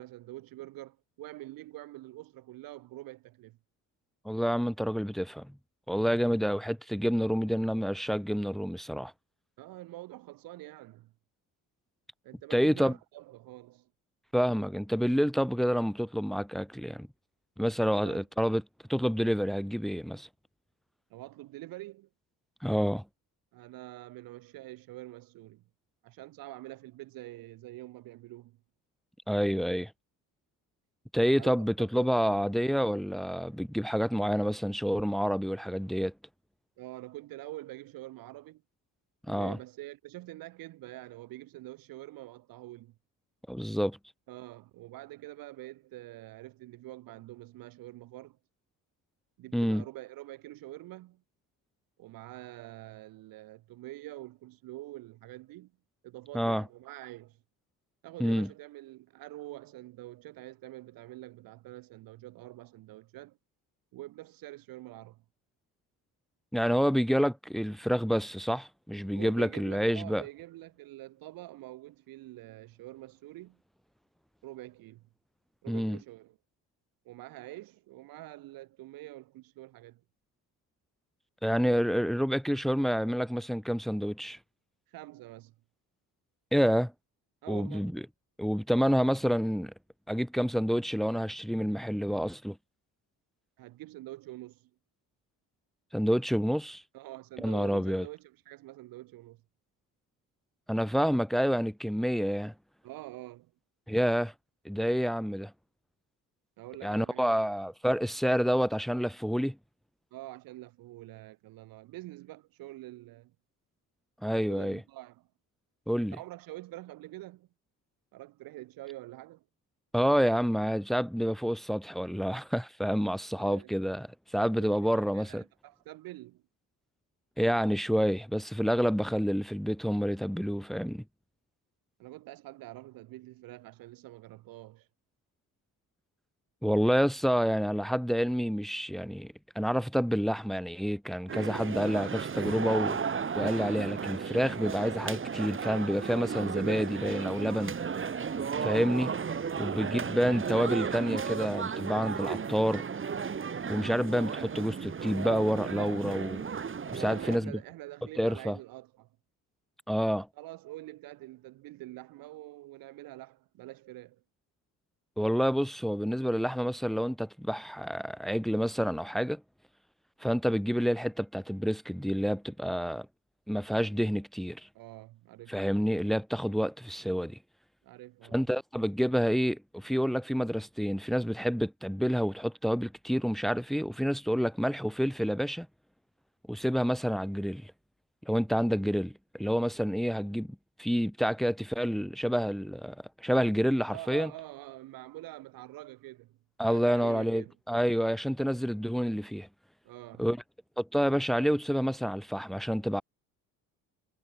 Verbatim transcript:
سندوتش برجر واعمل ليك واعمل للاسره كلها بربع التكلفه. والله يا عم انت راجل بتفهم، والله جامد اوي حته الجبنه الرومي دي، انا من عشاق الجبنه الرومي الصراحه. اه الموضوع خلصان يعني، انت انت ايه مالكش دعوه طب؟ بالطبخ خالص. فاهمك. انت بالليل طب كده لما بتطلب معاك اكل يعني، مثلا لو طلبت تطلب دليفري هتجيب ايه مثلا؟ لو هطلب دليفري، اه. انا من عشاق الشاورما السوري، عشان صعب اعملها في البيت زي زي يوم ما بيعملوها. ايوه ايوه. انت ايه بس طب بتطلبها عاديه ولا بتجيب حاجات معينه مثلا شاورما عربي والحاجات ديت؟ اه انا كنت الاول بجيب شاورما عربي، إيه اه. بس اكتشفت انها كدبه، يعني هو بيجيب سندوتش شاورما ويقطعهولي. بالظبط. اه وبعد كده بقى بقيت آه، عرفت ان في وجبه عندهم اسمها شاورما فرد، دي بتبقى امم. ربع ربع كيلو شاورما، ومعاه التوميه والكول سلو والحاجات دي، اضافات يعني، اه. ومعاه عيش. تاخد يا باشا امم. تعمل اروق سندوتشات، عايز تعمل بتعمل لك بتاع ثلاث سندوتشات او اربع سندوتشات، وبنفس سعر الشاورما العربي. يعني هو بيجيلك الفراخ بس صح، مش هو بيجيب لك بيجيب لك العيش اه بقى؟ بيجيب لك الطبق موجود فيه الشاورما السوري، ربع كيلو، ربع كيلو امم. شاورما، ومعاها عيش ومعاها التومية والكول سلو والحاجات دي. يعني ال- ال- الربع كيلو شاورما يعمل لك مثلا كام سندوتش؟ خمسة مثلا. ايه؟ اه وب... والله. وبتمنها مثلا اجيب كام سندوتش لو انا هشتريه من المحل بقى اصله؟ هتجيب سندوتش ونص. سندوتش ونص؟ اه يا نهار سندوتشين، ابيض. سندوتش مفيش حاجة اسمها سندوتش ونص. انا فاهمك، ايوه يعني الكميه يعني. اه اه. ياه. ده ايه يا عم ده؟ هقول لك يعني على حاجة تانية. هو فرق السعر دوت عشان لفهولي؟ اه عشان لفهولك، الله ينور، بيزنس بقى، شغل ال- شغل ايوه ايوه. المطاعم. قول انت لي. عمرك شويت فراخ قبل كده؟ خرجت رحلة شوية ولا حاجة؟ اه يا عم عادي، ساعات بنبقى فوق السطح ولا فاهم، مع الصحاب كده، ساعات بتبقى بره مثلا. بتعرف تتبل؟ يعني شويه، بس في الاغلب بخلي اللي في البيت هم اللي يتبلوه، فاهمني. انا كنت عايز حد يعرف لي تتبيلة الفراخ عشان لسه ما جربتهاش. والله يسا يعني على حد علمي، مش يعني انا عارف اتبل اللحمه يعني ايه، كان كذا حد قال لي على نفس التجربه و... وقال لي عليها، لكن الفراخ بيبقى عايزه حاجات كتير فاهم، بيبقى فيها مثلا زبادي باين او لبن، فاهمني. وبتجيب بان توابل تانية كده بتتباع عند العطار، ومش عارف بقى بتحط جوز الطيب بقى، ورق لورا و... وساعات في ناس احنا احنا بتحط داخلين على عيد قرفة. الاضحى، اه. خلاص قول لي بتاعت تتبيلة اللحمة و- ونعملها لحمة بلاش فراخ. والله بص، هو بالنسبة للحمة مثلا لو انت هتذبح آه، عجل مثلا او حاجة، فانت بتجيب اللي هي الحتة بتاعت البريسكت دي اللي هي بتبقى ما فيهاش دهن كتير، اه عارف. فاهمني، اللي هي بتاخد وقت في السوا دي. عارف اه. فانت يا اسطى بتجيبها ايه، وفي يقول لك في مدرستين، في ناس بتحب تتبلها وتحط توابل كتير ومش عارف ايه، وفي ناس تقول لك ملح وفلفل يا باشا، وسيبها مثلا على الجريل. لو انت عندك جريل اللي هو مثلا ايه، هتجيب في بتاع كده تيفال شبه ال... شبه الجريل اه حرفيا. اه اه اه معمولة متعرجة كده، الله ينور متعجنة عليك، كده. ايوه عشان تنزل الدهون اللي فيها. اه. تحطها يا باشا عليه وتسيبها مثلا على الفحم عشان تبقى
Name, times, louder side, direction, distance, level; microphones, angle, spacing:
voice 1, 0.0-3.6 9.6-11.1 12.2-13.9 17.9-18.2 21.1-22.1 23.5-25.6 26.0-28.6 31.4-32.4 36.8-38.6 39.3-42.9 44.3-48.4 49.4-51.2 52.0-55.7 56.0-57.4 58.0-63.4 63.9-65.2 69.1-73.6 74.4-75.0 75.6-76.4 77.0-80.0 84.9-85.5 87.4-88.0 93.6-94.7 96.9-99.4 102.8-103.5 106.6-107.4 110.1-113.3 114.5-115.3 116.0-117.5 118.1-119.4 123.4-123.7 124.6-126.4 132.0-134.9 149.5-150.1 157.0-159.1 160.4-164.2 174.7-175.6 177.8-178.4 193.9-196.4 196.7-197.5 199.8-200.2, right 17 dB, 80° right, 7.5 m, -46 dB
voice 2, 4.2-5.5 5.9-9.1 12.5-12.9 14.3-17.1 17.6-18.6 18.9-20.3 22.6-23.0 29.3-29.9 31.1-36.1 39.3-39.6 43.5-44.0 49.5-49.8 56.3-56.6 58.2-58.5 66.5-70.2 75.7-76.0 81.4-84.4 86.5-86.9 87.5-88.0 88.4-89.7 90.1-92.6 95.9-96.8 97.4-98.1 100.7-102.5 103.9-104.3 104.6-105.5 106.8-109.6 114.2-114.8 115.9-116.2 119.9-125.4 127.4-131.0 136.6-143.0 143.3-147.7 148.6-149.1 149.6-152.8 153.7-156.4 156.9-157.5 158.2-158.6 159.9-160.3 165.2-169.4 170.2-173.1 173.5-174.7 175.5-177.4 178.3-185.7 186.5-187.7 188.3-194.3 196.6-199.5 200.2-200.4 200.8-203.0, equal, ahead, 2.7 m, -28 dB
sound 1, 141.3-157.4, right 6 dB, 35° right, 7.4 m, -34 dB
cardioid pair, 105°, 34 cm